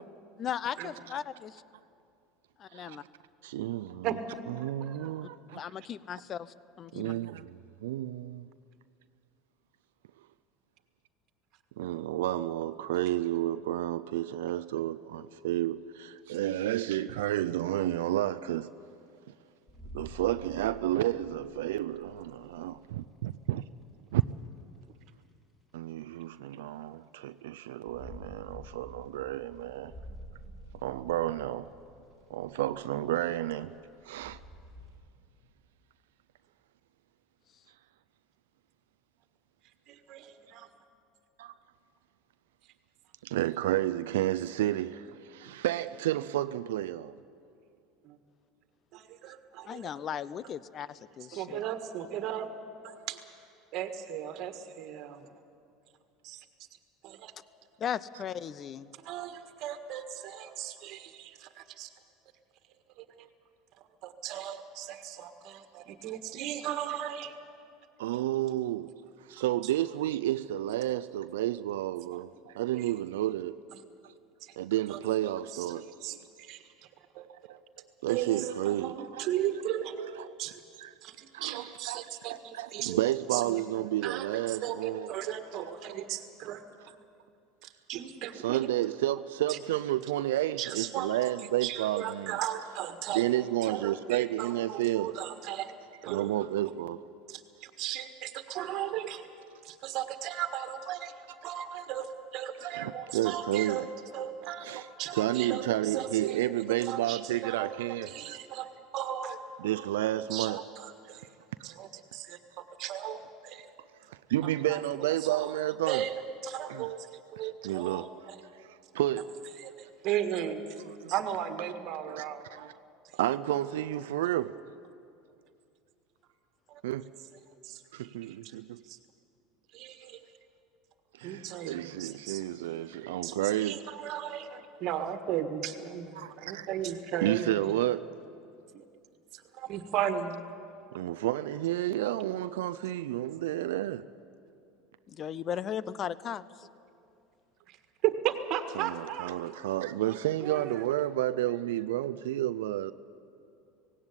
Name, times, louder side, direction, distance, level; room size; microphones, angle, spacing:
voice 1, 0.4-1.6 2.6-3.0 5.2-7.1 49.7-51.6 57.8-58.9 145.1-146.7, left 9 dB, 40° left, 0.7 m, -37 dB
voice 2, 2.7-3.1 3.4-4.2 4.5-5.6 6.9-8.5 11.8-18.7 19.9-23.6 24.1-24.2 25.7-29.9 30.8-31.7 32.3-33.8 34.0-34.4 41.4-41.5 43.2-47.2 68.0-68.9 69.3-72.3 72.5-73.6 74.6-76.2 77.5-77.6 78.0-79.3 80.0-80.3 80.8-80.9 81.3-85.1 88.3-92.4 93.1-95.1 96.1-97.0 102.7-103.9 104.6-104.9 105.1-108.1 109.6-110.6 111.6-111.7 114.1-116.0 116.7-116.9 117.6-118.1 118.6-119.3 120.9-121.1 122.2-122.3 122.5-122.7 123.1-124.6 126.8-127.1 127.9-128.8 131.1-133.9 136.2-136.7 137.2-138.2 140.9-144.1 148.8-152.9, right 14 dB, 85° right, 0.4 m, -31 dB
voice 3, 4.6-5.1 39.9-40.7 48.0-48.2 48.9-49.9 51.3-52.5 52.8-53.2 53.7-55.3 56.2-56.5 57.0-57.3 59.0-61.9 63.0-63.3 63.8-67.4 69.4-69.5 72.7-72.9 74.4-74.5 74.9-75.0 75.5-75.7 76.0-76.2 76.5-76.6 77.1-77.6 78.1-79.9 80.4-80.6 81.0-83.0 83.3-83.6 84.0-86.6 87.6-88.7 89.5-89.6 90.6-91.2 91.6-93.2 93.6-95.7 96.0-96.3 97.3-99.3 99.6-103.9 104.1-107.9 108.1-109.4 110.3-111.2 111.6-113.7 114.7-114.8 115.2-115.5 115.9-118.4 119.6-120.7 121.1-122.8 126.7-126.8 127.6-127.8 128.2-128.5 128.9-129.0 129.7-130.2 131.2-132.4 132.7-132.8 133.2-137.7 138.7-138.9 139.3-140.4 147.7-147.8 148.0-149.4 150.0-150.9, right 11 dB, 60° right, 1.6 m, -36 dB
sound 1, 18.2-18.3 18.9-19.0 19.7-24.8 25.7-25.8 27.6-35.0, equal, 20° left, 7.0 m, -50 dB
17.5 x 17.0 x 9.8 m
hypercardioid pair, 90°, 0 cm